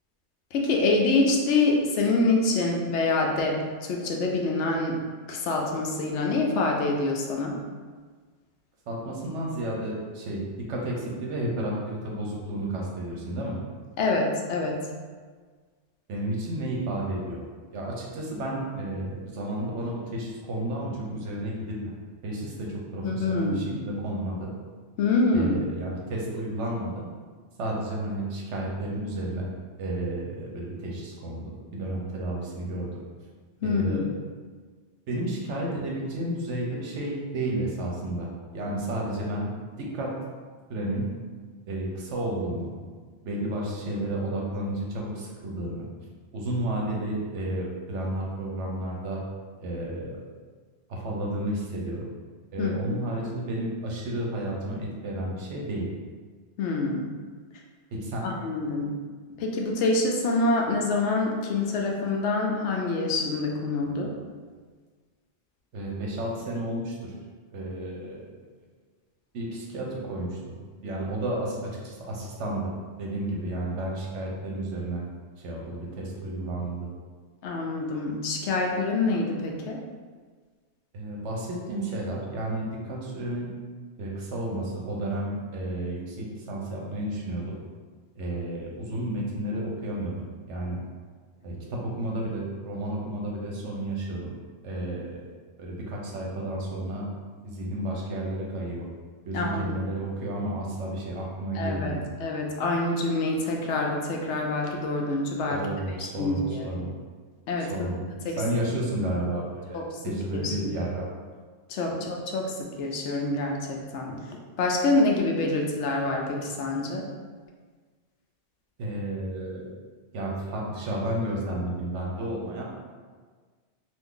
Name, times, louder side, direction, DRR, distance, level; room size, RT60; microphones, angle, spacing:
voice 1, 0.5-5.0 5.3-7.6 14.0-14.8 23.0-23.9 25.0-25.6 33.6-34.1 52.6-53.0 56.6-57.1 58.2-58.9 59.4-64.1 77.4-79.8 99.3-99.8 101.5-105.7 106.0-106.7 107.5-107.9 108.2-108.4 109.7-110.0 110.3-110.7 111.7-114.2 114.6-117.0, left 3 dB, 75° left, 1 dB, 0.9 m, -26 dB
voice 2, 8.9-13.6 16.1-17.4 17.7-21.9 22.2-24.5 25.3-27.0 27.6-29.5 29.8-33.0 33.6-34.1 35.1-40.2 40.7-41.2 41.7-42.7 43.2-45.9 46.3-49.2 49.6-50.2 50.9-52.1 52.5-55.9 57.9-58.3 65.7-67.1 67.5-68.2 69.3-70.5 70.8-72.7 73.0-75.0 75.4-76.9 80.9-83.5 84.0-87.5 88.1-90.8 91.4-94.3 94.6-95.2 95.6-97.1 97.4-98.9 99.3-102.1 105.5-106.9 107.6-108.0 108.4-111.1 118.8-119.7 120.1-122.6, right 1 dB, 80° right, -2 dB, 1.0 m, -32 dB
2.6 x 2.6 x 3.6 m, 1.5 s
omnidirectional pair, 1.2 m